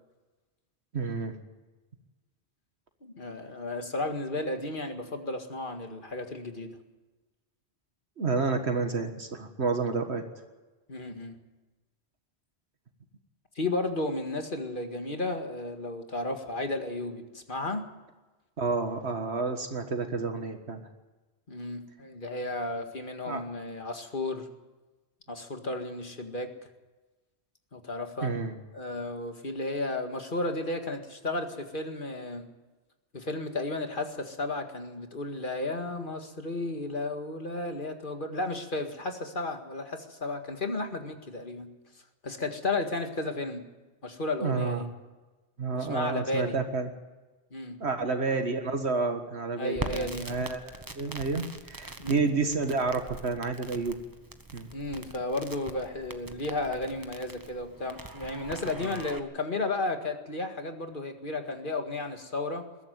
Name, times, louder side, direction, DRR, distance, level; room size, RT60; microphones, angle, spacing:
voice 1, 0.9-1.4 8.2-10.2 18.6-20.9 23.3-23.4 28.2-28.5 44.4-44.8 45.6-46.9 47.8-54.0 54.5-54.7, right 4 dB, 80° right, 6 dB, 1.9 m, -30 dB
voice 2, 3.0-6.8 10.9-11.4 13.6-17.9 21.5-24.5 25.3-26.5 27.7-28.3 28.7-32.5 33.1-41.7 42.2-43.7 44.0-44.9 45.7-46.6 47.5-47.8 49.6-50.5 52.0-52.2 54.7-62.6, left 2 dB, 50° left, 5 dB, 2.1 m, -33 dB
Crackle, 49.7-59.2, right 2 dB, 20° right, 1.2 m, -43 dB
21.5 x 13.5 x 9.3 m, 1.2 s
omnidirectional pair, 1.1 m